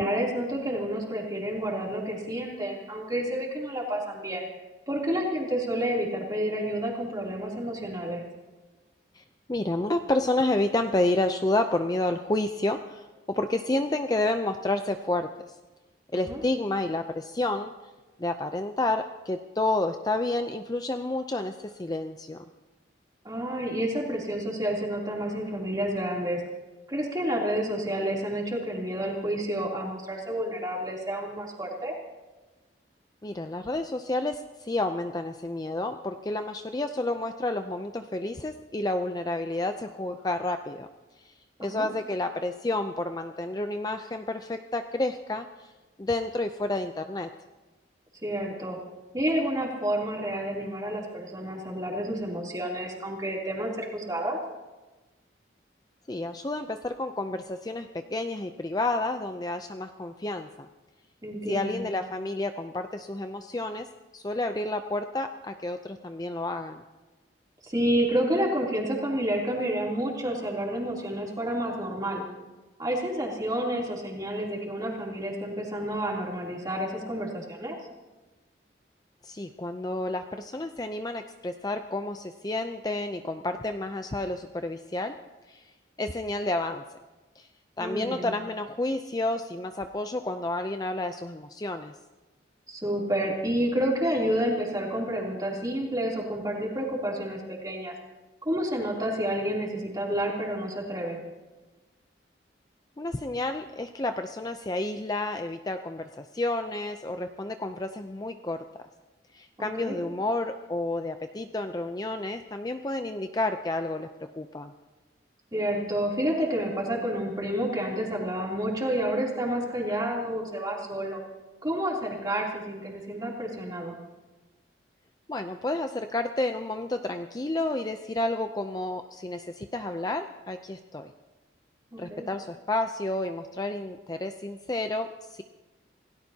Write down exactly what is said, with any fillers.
A veces noto que algunos prefieren guardar lo que sienten, aunque se ve que no la pasan bien. ¿Por qué la gente suele evitar pedir ayuda con problemas emocionales? Mira, muchas personas evitan pedir ayuda por miedo al juicio o porque sienten que deben mostrarse fuertes. El Ujú. estigma y la presión de aparentar que todo está bien influyen mucho en ese silencio. Ay, y esa presión social se nota más en familias grandes. ¿Crees que las redes sociales han hecho que el miedo al juicio, a mostrarse vulnerables, sea aún más fuerte? Mira, las redes sociales sí aumentan ese miedo porque la mayoría solo muestra los momentos felices y la vulnerabilidad se juzga rápido. Eso Ajá. hace que la presión por mantener una imagen perfecta crezca dentro y fuera de Internet. Cierto. ¿Y hay alguna forma real de animar a las personas a hablar de sus emociones, aunque teman ser juzgadas? Sí, ayuda a empezar con conversaciones pequeñas y privadas donde haya más confianza. Si alguien de Entiendo. la familia comparte sus emociones, suele abrir la puerta a que otros también lo hagan. Sí, creo que la confianza familiar cambiaría mucho si hablar de emociones fuera más normal. ¿Hay sensaciones o señales de que una familia está empezando a normalizar esas conversaciones? Sí, cuando las personas se animan a expresar cómo se sienten y comparten más allá de lo superficial, es señal de avance. Muy También notarás bien. menos juicios y más apoyo cuando alguien habla de sus emociones. Súper. Y creo que ayuda a empezar con preguntas simples o compartir preocupaciones pequeñas. ¿Cómo se nota si alguien necesita hablar pero no se atreve? Una señal es que la persona se aísla, evita conversaciones o responde con frases muy cortas. Ok. Cambios de humor o de apetito en reuniones también pueden indicar que algo les preocupa. Cierto, fíjate que me pasa con un primo que antes hablaba mucho y ahora está más callado o se va solo. ¿Cómo acercarse sin que se sienta presionado? Bueno, puedes acercarte en un momento tranquilo y decir algo como, si necesitas hablar, aquí estoy. Ok. Respetar su espacio y mostrar interés sincero, sí,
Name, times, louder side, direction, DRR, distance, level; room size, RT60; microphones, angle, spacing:
voice 1, 0.0-4.5 4.9-8.2 16.3-16.4 23.2-26.4 26.9-31.9 41.6-41.9 48.2-48.8 49.1-54.4 61.2-61.9 67.6-72.2 72.8-77.8 87.8-88.3 92.7-97.9 98.4-101.2 109.6-110.0 115.5-121.2 121.6-124.0 131.9-132.3, right 1 dB, 20° right, -2 dB, 3.0 m, -29 dB
voice 2, 9.5-15.3 16.1-17.7 18.2-22.4 33.2-40.9 41.2-41.3 41.6-45.7 46.0-47.3 56.1-60.7 61.5-63.9 64.1-66.8 79.2-85.2 85.5-85.6 86.0-86.8 87.4-87.5 87.8-91.9 103.0-108.6 109.3-114.1 114.3-114.7 125.3-131.1 132.0-135.4, left 2 dB, 20° left, 7 dB, 0.5 m, -30 dB
27.5 x 17.5 x 2.8 m, 1.2 s
head